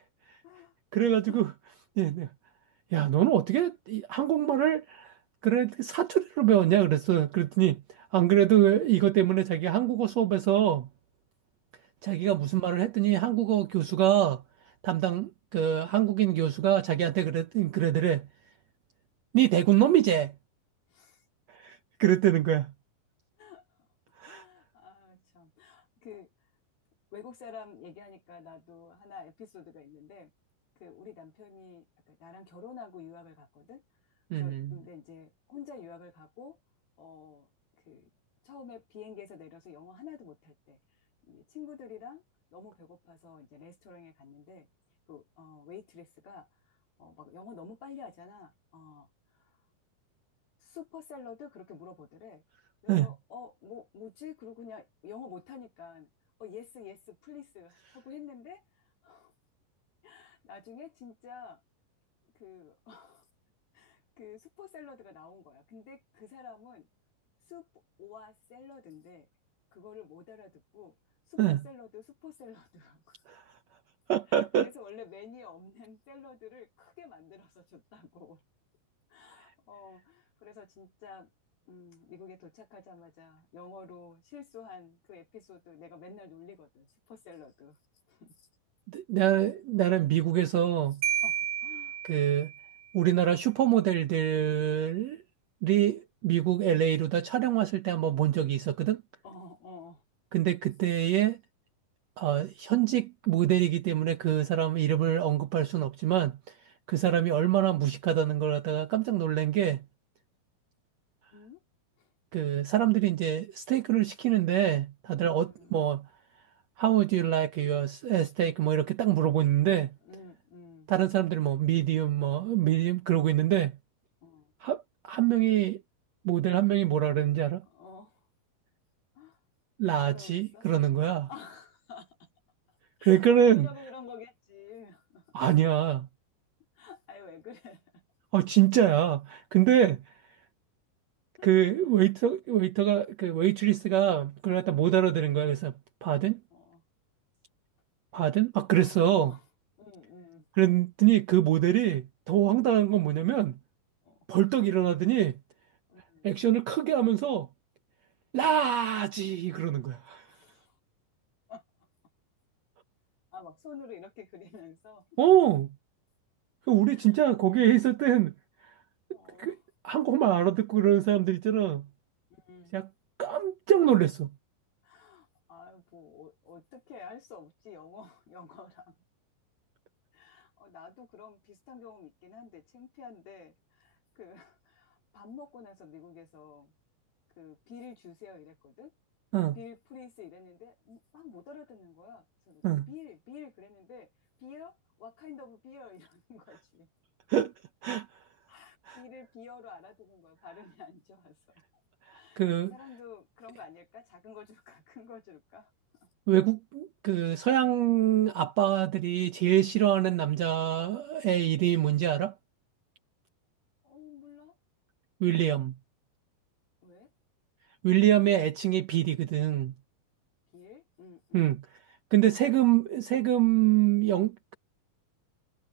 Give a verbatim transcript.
그래 가지고 예 네. "야 너는 어떻게 이 한국말을 그래 사투리로 배웠냐?" 그랬어요. 그랬더니 안 그래도 이것 때문에 자기가 한국어 수업에서 자기가 무슨 말을 했더니 한국어 교수가 담당 그 한국인 교수가 자기한테 그랬 그러더래. "니 대군 놈이제?" 그랬다는 거야. 아 참. 그 외국 사람 얘기하니까 나도 하나 에피소드가 있는데 그 우리 남편이 나랑 결혼하고 유학을 갔거든. 음. 근데 이제 혼자 유학을 가고 어 그 처음에 비행기에서 내려서 영어 하나도 못할 때 친구들이랑 너무 배고파서 이제 레스토랑에 갔는데 그 어 웨이트레스가 어 막 영어 너무 빨리 하잖아. 어 슈퍼 샐러드 그렇게 물어보더래. 그래서 네. 어 뭐 뭐지? 그러고 그냥 영어 못하니까 어 예스 예스 플리즈 하고 했는데 나중에 진짜 그 그 슈퍼 샐러드가 나온 거야. 근데 그 사람은 숲와 샐러드인데 그거를 못 알아듣고 슈퍼 샐러드, 슈퍼 샐러드라고. 그래서 원래 메뉴에 없는 샐러드를 크게 만들어서 줬다고. 어 그래서 진짜 음, 미국에 도착하자마자 영어로 실수한 그 에피소드 내가 맨날 놀리거든. 슈퍼 샐러드. 나, 나는 미국에서 어. 그 우리나라 슈퍼모델들이 미국 엘에이로 다 촬영 왔을 때 한번 본 적이 있었거든. 어, 어. 근데 그때의 어, 현직 모델이기 때문에 그 사람 이름을 언급할 수는 없지만 그 사람이 얼마나 무식하다는 걸 갖다가 깜짝 놀란 게 그 사람들이 이제 스테이크를 시키는데 다들 어, 뭐 How would you like your steak? 뭐 이렇게 딱 물어보는데 음, 음. 다른 사람들이 뭐 medium 뭐 medium 그러고 있는데 음. 하, 한 명이 모델 한 명이 뭐라 그러는지 알아? 어. 라지 그러는 거야. 그러니까는 그런 거겠지. 아니야. 아니 왜 그래? 어 진짜야. 근데 그 웨이터 웨이터가 그 웨이트리스가 그걸 갖다 못 알아들은 거야. 그래서 pardon? pardon? 막 그랬어. 응, 응. 그랬더니 그 모델이 더 황당한 건 뭐냐면 벌떡 일어나더니 액션을 크게 하면서 라지 그러는 거야. 아, 막 손으로 이렇게 그리면서. 어. 우리 진짜 거기에 있을 땐 그 한국말 알아듣고 그러는 사람들 있잖아. 진짜 깜짝 놀랐어. 아, 뭐 어, 어떻게 할 수 없지 영어 영어랑. 어, 나도 그런 비슷한 경험 있긴 한데 창피한데 그 밥 먹고 나서 미국에서 그 빌 주세요 이랬거든. 응. 빌 프리스 이랬는데 막 못 알아듣는 거야. 응. 빌, 빌 그랬는데 비어? What kind of beer? 이러는 거지. 빌을 비어로 알아듣는 거야. 발음이 안 좋아서. 그 사람도 그런 거 아닐까? 작은 거 줄까? 큰 거 줄까? 외국 그 서양 아빠들이 제일 싫어하는 남자의 이름이 뭔지 알아? 어, 몰라. 윌리엄. 왜? 윌리엄의 애칭이 빌이거든. 빌? 응. 응. 근데 세금 세금 영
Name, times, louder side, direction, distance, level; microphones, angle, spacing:
voice 1, 0.9-1.5 2.0-2.3 2.9-5.1 5.4-10.9 12.0-14.4 14.8-18.3 19.3-20.3 21.5-22.7 24.2-24.4 34.3-34.8 52.9-53.1 71.4-71.6 73.3-73.4 74.1-74.7 88.9-90.9 92.1-92.5 92.9-95.2 95.6-99.0 100.3-101.4 102.2-106.4 106.9-109.8 112.3-116.1 116.8-119.9 120.9-123.8 124.6-125.8 126.2-127.6 129.8-131.3 133.0-133.7 135.3-136.1 138.3-140.0 141.4-145.7 146.0-146.4 148.1-149.4 150.6-153.6 154.3-155.4 156.2-157.5 158.3-160.2 165.2-165.7 166.7-168.3 169.4-169.5 169.8-171.9 172.7-172.9 173.2-174.3 189.3-189.6 192.6-192.9 197.3-197.5 197.8-198.1 198.9-199.0 202.4-202.7 206.3-212.3 215.2-215.7 217.8-219.7 221.3-221.7 222.1-224.6, right 12 dB, 75° right, 1.6 m, -25 dB
voice 2, 20.9-21.2 23.4-23.6 24.3-26.3 27.1-30.3 30.8-33.8 34.4-36.6 37.0-37.5 37.9-38.1 38.4-40.8 41.3-42.2 42.5-44.7 45.1-46.5 47.0-49.1 50.6-52.4 52.8-56.1 56.4-58.6 59.0-59.3 60.0-61.6 62.4-63.3 63.7-66.9 67.5-67.7 68.0-69.3 69.7-71.0 71.3-73.2 74.3-78.4 79.1-81.3 81.7-87.8 88.1-88.5 90.0-90.1 90.5-90.8 91.2-92.0 99.2-100.0 111.3-111.6 112.0-112.1 115.3-115.8 119.6-120.9 124.2-124.5 127.7-128.3 129.2-129.4 130.1-130.7 131.3-132.3 133.0-135.5 136.8-138.1 141.4-141.7 144.5-144.6 145.0-145.2 146.5-146.8 148.8-149.4 149.8-150.5 152.8-152.9 154.0-154.3 155.9-156.3 158.6-158.8 160.3-160.7 161.5-161.9 163.3-165.1 166.9-167.2 169.1-169.6 172.3-172.8 174.8-179.0 180.1-186.7 187.4-188.9 189.6-194.1 194.4-196.9 198.5-201.6 202.1-202.4 202.7-205.7 206.0-206.1 213.8-214.6 216.8-217.1 220.5-221.6, left 6 dB, 85° left, 5.2 m, -49 dB
Marimba xylophone, 91.0-92.8, right 9 dB, 50° right, 2.0 m, -31 dB
omnidirectional pair, 4.1 m